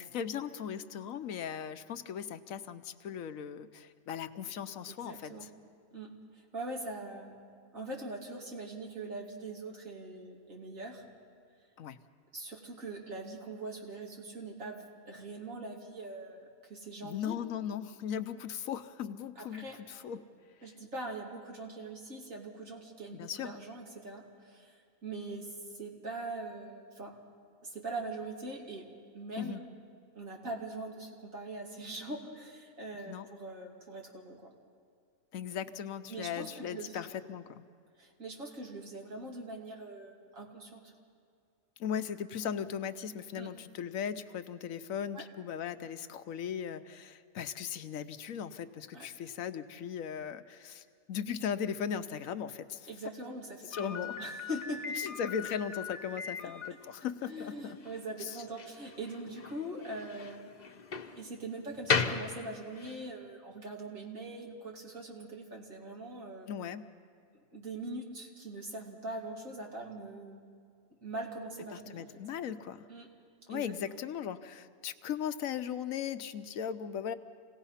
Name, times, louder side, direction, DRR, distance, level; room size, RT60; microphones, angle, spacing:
voice 1, 0.0-5.3 11.8-12.0 17.0-20.2 23.1-23.5 29.4-29.6 33.1-33.3 35.3-37.6 41.8-52.9 53.7-54.2 55.0-57.8 58.2-58.4 66.5-66.8 71.7-72.9 73.5-77.1, left 8 dB, 85° left, 10 dB, 1.2 m, -38 dB
voice 2, 4.9-5.5 5.9-7.3 7.7-11.0 12.3-17.5 19.4-19.8 20.6-27.1 27.6-28.8 29.1-29.6 30.1-34.5 36.1-37.0 38.0-40.9 43.3-43.6 45.1-45.3 48.9-49.1 52.9-55.0 57.2-60.5 61.2-66.5 67.5-70.4 71.0-72.1 72.9-73.1 73.5-73.9, right 2 dB, 75° right, -1 dB, 3.1 m, -42 dB
Slam, 53.7-63.1, left 5 dB, 35° left, 0.8 m, -38 dB
27.0 x 17.5 x 5.7 m, 2.3 s
omnidirectional pair, 1.4 m